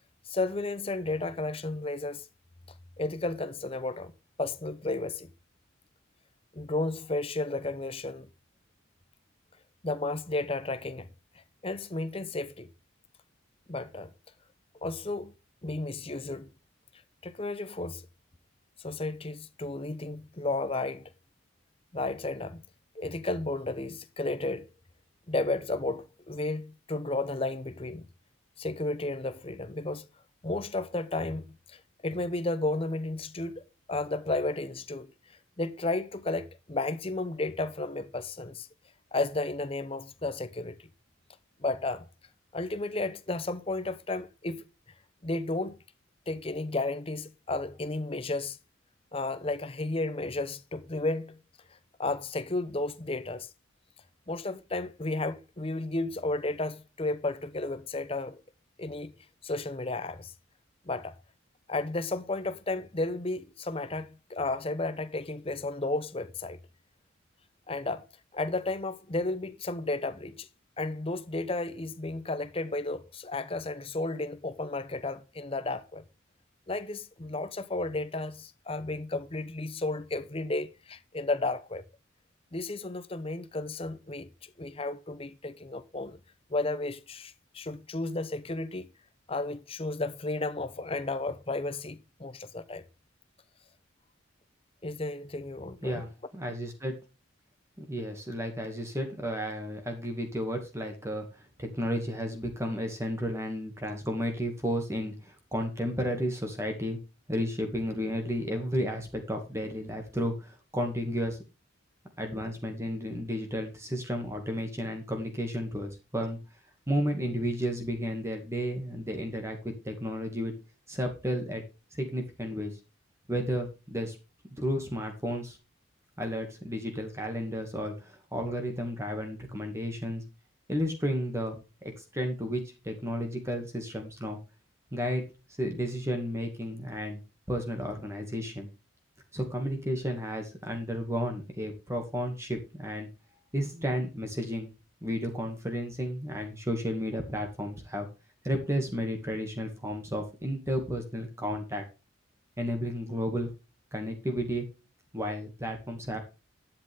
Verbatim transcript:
Surveillance and data collection raises ethical concern about uh, personal privacy. Drones, facial recognition, the mass data tracking helps maintain safety, but uh, also be misused. Technology forces societies to rethink law right, rights and uh, ethical boundaries created debates about where to draw the line between security and the freedom because most of the time it may be the government institute or the private institute they try to collect maximum data from a person's as the in the name of the security but uh, ultimately at the, some point of time if they don't take any guarantees or any measures uh, like a higher measures to prevent or secure those data most of the time we have we will give our data to a particular website or any social media apps but uh, at the some point of time there will be some attack uh, cyber attack taking place on those website and uh, at the time of there will be some data breach and those data is being collected by those hackers and sold in open market or in the dark web like this lots of our data are being completely sold every day in the dark web. This is one of the main concern which we have to be taking upon whether we sh- should choose the security or we choose the freedom of and our privacy most of the time. Is there anything you want to add? Yeah, as you said, yes, like as you said, uh, I agree with your words. Like uh, technology has become a central and transformative force in contemporary society, reshaping really every aspect of daily life through continuous advancements in di- digital system, automation, and communication tools. From moment individuals begin their day, they interact with technology with subtle and significant ways, whether that's through smartphones alerts, digital calendars, or algorithm driven recommendations, illustrating the extent to which technological systems now guide decision making and personal organization. So, communication has undergone a profound shift, and instant messaging, video conferencing, and social media platforms have replaced many traditional forms of interpersonal contact, enabling global connectivity while platforms have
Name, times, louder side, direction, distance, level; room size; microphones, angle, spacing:
voice 1, 0.3-2.3 3.0-4.1 4.4-5.3 6.5-8.3 9.8-11.1 11.3-12.7 13.7-14.1 14.8-15.3 15.6-16.5 17.2-18.0 18.8-21.1 21.9-22.6 22.9-24.7 25.3-28.1 28.6-30.0 30.4-33.6 33.9-38.7 39.1-40.8 41.6-42.1 42.5-44.6 45.2-45.8 46.3-48.6 49.1-51.4 51.7-53.5 54.3-58.4 58.8-59.1 59.4-60.3 60.9-61.2 61.7-66.6 67.7-68.0 68.3-70.5 70.8-76.0 76.7-81.8 82.5-86.2 86.5-88.9 89.3-92.8 94.8-96.0, left 2 dB, 30° left, 0.8 m, -33 dB
voice 2, 95.8-96.9 97.8-107.0 107.3-111.4 112.2-116.4 116.9-120.5 120.9-121.6 121.9-122.8 123.3-124.2 124.6-125.6 126.2-130.2 130.7-134.4 134.9-135.2 135.6-137.2 137.5-138.7 139.3-143.1 143.5-144.7 145.0-148.1 148.4-151.8 152.6-153.5 153.9-154.6 155.1-156.2, equal, 15° right, 2.2 m, -32 dB
12.0 x 8.8 x 3.6 m
head